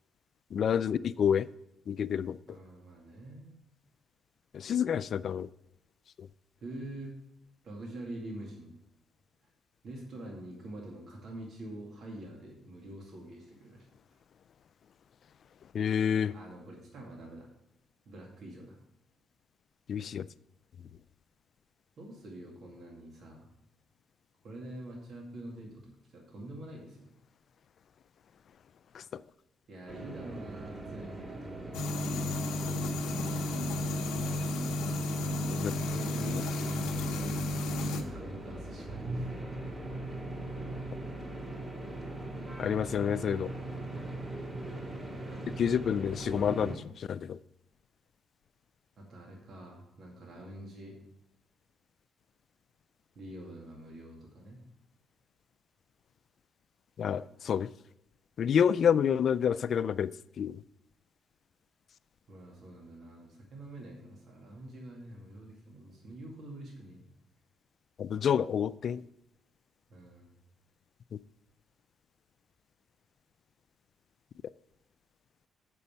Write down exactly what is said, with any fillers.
ブラジル以降へ行けてるの。まあね、静かにしたら多分。へえ、ラグジュアリーリムジン。レストランに行くまでの片道をハイヤーで無料送迎してくれるらしい。へえ。あの、これチタンはダメだ。ブラック以上だ。厳しいやつ。どうするよ、こんなんにさ。これでマッチアップのデートとか来たらとんでもないですよ。くそ。いや、いいだろうな、ありますよね、そういうの。きゅうじゅっぷんでよん、ごまんなんでしょ、知らんけど。あとあれか、なんかラウンジ利用が無料とかね。いや、そうね。利用費が無料なのでは酒飲むの別っていう。まあそうなんだな。酒飲めないからさ、ラウンジがね、無料できても、その言うほど嬉しくね。あと、ジョーがおごってん。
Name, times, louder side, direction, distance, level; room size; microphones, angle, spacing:
voice 1, 0.5-1.5 1.9-2.4 4.5-5.5 6.2-6.3 15.7-16.3 19.9-20.2 28.9-29.0 35.5-35.7 42.6-43.5 45.6-47.4 57.0-57.7 58.4-60.1 60.4-60.6 68.0-69.0, left 8 dB, 60° left, 0.3 m, -28 dB
voice 2, 2.5-3.6 6.6-7.1 7.6-8.7 9.8-13.9 16.3-17.5 18.1-18.8 22.0-23.5 24.4-27.1 29.7-32.2 35.1-35.4 35.8-39.4 44.6-44.8 49.0-51.0 53.1-54.6 62.3-67.1 69.9-70.2, right 1 dB, 60° right, 2.2 m, -46 dB
sound 1, 29.9-46.7, right 2 dB, 20° right, 2.3 m, -41 dB
sound 2, 31.7-38.0, left 2 dB, 90° left, 1.1 m, -32 dB
7.6 x 5.5 x 7.1 m
cardioid pair, 90°, 0 cm